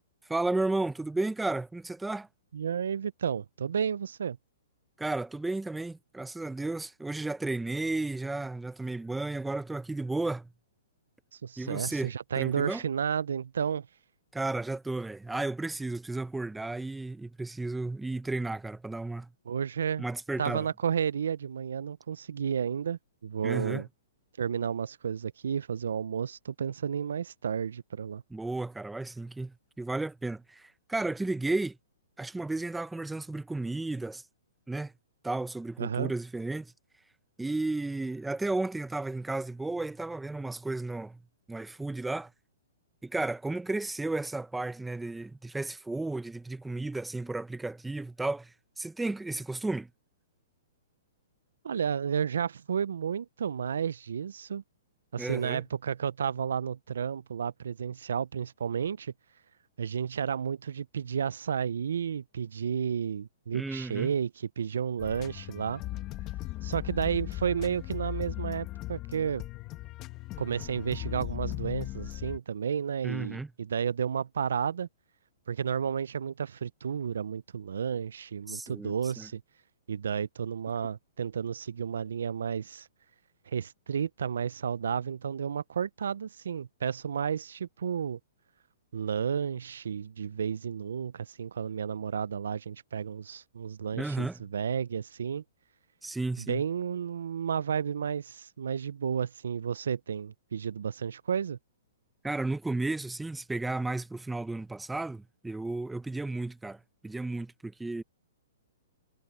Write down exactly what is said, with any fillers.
Fala, meu irmão, tudo bem, cara? Como que você tá? E aí, Vitão? Tô bem, e você? Cara, tô bem também, graças a Deus. Hoje já treinei, já já tomei banho, agora eu tô aqui de boa. E Sucesso, você, já tá tranquilão? endorfinado, então. Cara, já tô, velho. Ah, eu preciso, preciso acordar e, e preciso ir treinar, cara, pra dar uma, Hoje uma tava na despertada. correria de manhã, não consegui ainda. Vou Aham. terminar umas coisas aqui, fazer um almoço. Tô pensando em ir mais tarde pra lá. Boa, cara, vai sim, que, que vale a pena. Cara, eu te liguei, acho que uma vez a gente tava conversando sobre comidas, né, tal, sobre Aham. culturas diferentes. E até ontem eu tava aqui em casa de boa e tava vendo umas coisas no, no iFood lá. E, cara, como cresceu essa parte, né, de, de fast food, de pedir comida, assim, por aplicativo e tal. Você tem esse costume? Olha, eu já fui muito mais disso. Assim, na Aham, época que eu tava lá no trampo, lá presencial principalmente. A gente era muito de pedir açaí, pedir uhum, milkshake, pedir um lanche lá. Só que daí foi meio que na mesma época que comecei a investigar algumas doenças assim também, né? E, uhum. e daí eu dei uma parada, porque normalmente é muita fritura, muito lanche, muito Sim, sim. doce. E daí tô numa tentando seguir uma linha mais restrita, mais saudável, então deu uma cortada assim. Peço mais tipo lanche de vez em nunca, assim, com a minha namorada lá, a gente pega uns, uns lanches Aham, veg, assim, sim, sim. bem uma vibe mais, mais de boa, assim. Você tem pedido bastante coisa? Cara, no começo, assim, se pegar mais pro final do ano passado, eu, eu pedia muito, cara. Pedia muito, porque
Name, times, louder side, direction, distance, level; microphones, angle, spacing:
voice 1, 0.3-2.3 5.0-10.5 11.6-12.8 14.3-19.3 20.0-20.7 23.4-23.8 28.3-31.8 32.2-34.2 34.7-34.9 35.2-36.7 37.4-41.2 41.5-42.3 43.0-49.9 55.2-55.6 63.5-64.1 73.0-73.5 78.5-79.3 94.0-94.4 96.0-96.6 102.2-108.0, right 2 dB, 5° right, 0.8 m, -33 dB
voice 2, 2.5-4.4 11.3-13.9 19.5-20.0 20.4-23.9 24.4-28.2 35.8-36.1 51.6-54.6 55.1-59.1 59.8-65.8 66.6-69.4 70.4-74.9 75.5-79.4 79.9-82.9 83.5-88.2 88.9-95.4 96.4-101.6, right 7 dB, 80° right, 0.4 m, -32 dB
sound 1, 65.0-72.4, left 17 dB, 25° left, 1.4 m, -38 dB
hypercardioid pair, 150°, 0 cm